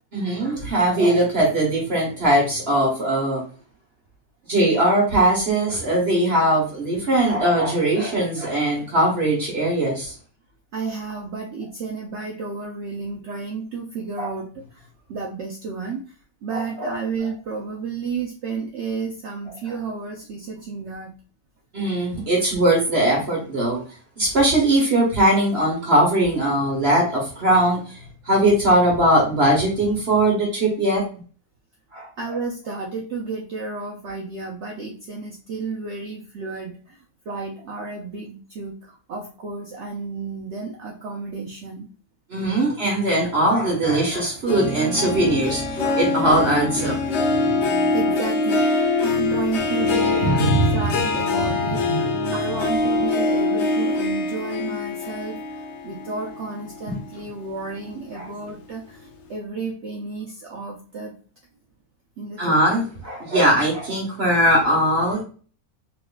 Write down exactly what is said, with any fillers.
Hmm. Have you looked at the different types of uh, J R passes? Uh, they have different uh, durations and coverage areas. I have, but it's an a bit overwhelming trying to figure out the best one. But I will probably spend a, some few hours researching that. Mm, it's worth the effort though, especially if you're planning on covering a lot of ground. Have you thought about budgeting for the trip yet? I was started to get a rough idea, but it's an still very fluid. Flight are a big chunk, of course, and then accommodation. Hmm. And then all the delicious food and souvenirs, it all adds up. Exactly. I'm trying to be side about it. I want to be able to enjoy myself without constantly worrying about every penny of that in the trip. Uh, yeah, I think we're all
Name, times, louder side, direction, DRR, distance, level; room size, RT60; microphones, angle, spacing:
voice 1, 0.1-3.4 4.5-10.1 14.2-14.3 16.5-16.9 21.7-23.8 24.2-28.0 28.3-31.0 31.9-32.1 42.3-47.0 47.3-47.9 49.8-50.7 51.9-52.3 58.1-58.3 62.4-65.2, right 1 dB, 45° right, -2 dB, 1.0 m, -20 dB
voice 2, 10.7-16.1 16.4-21.2 23.2-23.3 32.2-41.9 47.7-61.1 62.2-62.8, right 4 dB, 75° right, 0 dB, 0.6 m, -32 dB
Harp, 44.5-57.2 57.6-58.0 58.5-58.6, left 3 dB, 65° left, 0.7 m, -24 dB
3.5 x 2.9 x 2.3 m, 0.40 s
omnidirectional pair, 1.7 m